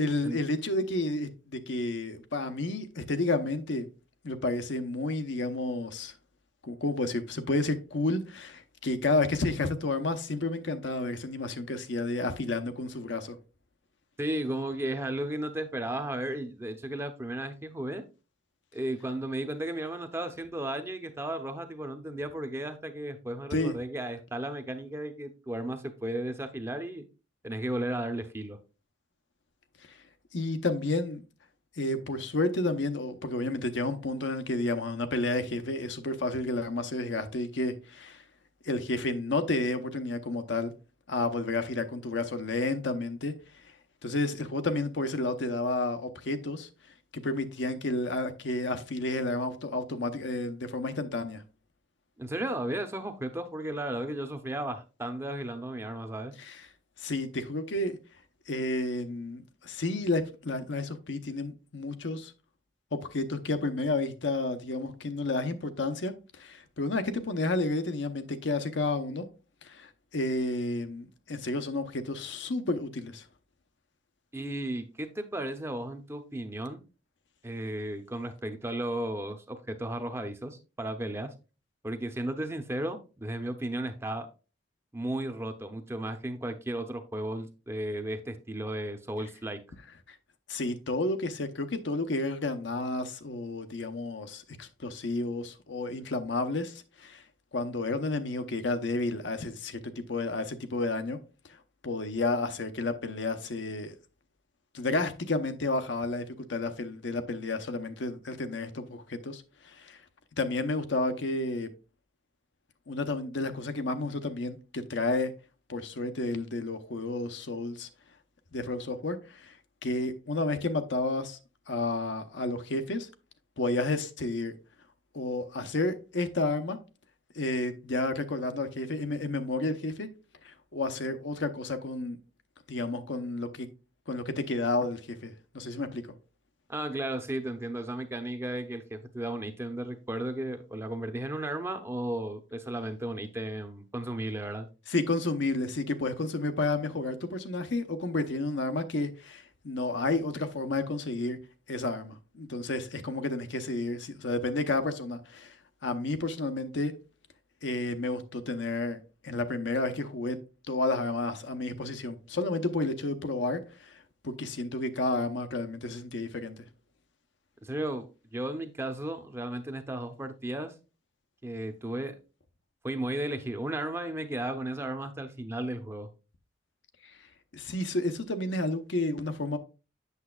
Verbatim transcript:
El, el hecho de que, de que para mí estéticamente me parece muy, digamos, ¿cómo cómo puedo decir? Se puede decir cool que cada vez que se desgasta tu arma siempre me encantaba ver esa animación que hacía de afilando con su brazo. Sí, como que es algo que no te esperabas a ver. Y de hecho, que la primera vez que jugué, eh, cuando me di cuenta que mi arma no estaba haciendo daño y que estaba roja, tipo, no entendía por qué, hasta que después me Sí, recordé que ahí está la mecánica de que tu arma se puede desafilar y tenés que volver a darle filo. y también, eh, por suerte también, o- porque obviamente llega un punto en el que, digamos, en una pelea de jefe es súper fácil que el arma se desgaste y que el jefe no te dé oportunidad como tal a volver a afilar con tu brazo lentamente. Entonces, el juego también por ese lado te daba objetos que permitían que, el- a- que afiles el arma auto- automática, eh, de forma instantánea. En serio, había esos objetos porque la verdad que yo sufría bastante afilando mi arma, ¿sabes? Sí, te juro que eh, sí, la, la, la S O P tiene muchos objetos que a primera vista, digamos que no le das importancia, pero una vez que te pones a leer detenidamente qué hace cada uno, eh, en serio son objetos súper útiles. ¿Y qué te parece a vos, en tu opinión, eh, con respecto a los objetos arrojadizos para peleas? Porque siéndote sincero, desde mi opinión está muy roto, mucho más que en cualquier otro juego de, de este estilo de Souls-like. Sí, todo lo que sea, creo que todo lo que era granadas o digamos explosivos o inflamables, cuando era un enemigo que era débil a ese cierto tipo de, a ese tipo de daño, podía hacer que la pelea se drásticamente bajaba la dificultad de la, fel- de la pelea solamente el tener estos objetos. Y también me gustaba que una tam- de las cosas que más me gustó también, que trae por suerte de, de los juegos Souls de From Software, que una vez que matabas a, a los jefes, podías decidir o hacer esta arma, eh, ya recordando al jefe, en, me- en memoria del jefe, o hacer otra cosa con, digamos, con lo que, con lo que te quedaba del jefe. No sé si me explico. Ah, claro, sí, te entiendo esa mecánica de que el jefe te da un ítem de recuerdo que o la convertís en un arma o es solamente un ítem consumible, ¿verdad? Sí, consumible, sí, que puedes consumir para mejorar tu personaje o convertir en un arma que no hay otra forma de conseguir esa arma. Entonces es como que tenés que decidir, sí, o sea, depende de cada persona. A mí personalmente eh, me gustó tener en la primera vez que jugué todas las armas a mi disposición, solamente por el hecho de probar, porque siento que cada arma realmente se sentía diferente. En serio, yo en mi caso, realmente en estas dos partidas que tuve, fui muy de elegir un arma y me quedaba con esa arma hasta el final del juego. Sí, eso eso también es algo que una forma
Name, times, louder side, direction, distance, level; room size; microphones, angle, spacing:
voice 1, 0.0-3.9 4.2-6.1 6.6-13.4 23.5-23.7 30.3-31.2 31.8-38.2 38.6-40.7 41.1-43.3 44.0-46.7 47.1-51.4 56.4-56.7 57.0-58.0 58.5-62.3 62.9-69.3 69.6-73.2 90.5-97.2 97.5-101.2 101.8-103.9 104.7-106.2 106.5-110.0 110.4-111.7 112.9-115.3 115.7-117.9 118.5-119.5 119.8-121.4 121.7-123.1 123.6-124.5 125.1-126.8 127.4-130.1 130.4-132.2 132.7-133.7 134.1-136.0 144.9-151.4 151.7-155.5 155.8-156.9 157.6-159.0 159.2-160.4 160.7-166.6 177.5-179.6, left 2 dB, 80° left, 0.8 m, -31 dB
voice 2, 14.2-18.0 18.7-27.1 27.4-28.6 52.2-56.3 74.3-76.8 77.4-81.3 81.8-84.3 84.9-89.6 136.7-144.7 167.6-168.1 168.3-170.7 171.4-172.1 172.8-176.1, right 1 dB, 15° right, 0.6 m, -34 dB
8.2 x 6.6 x 2.3 m
head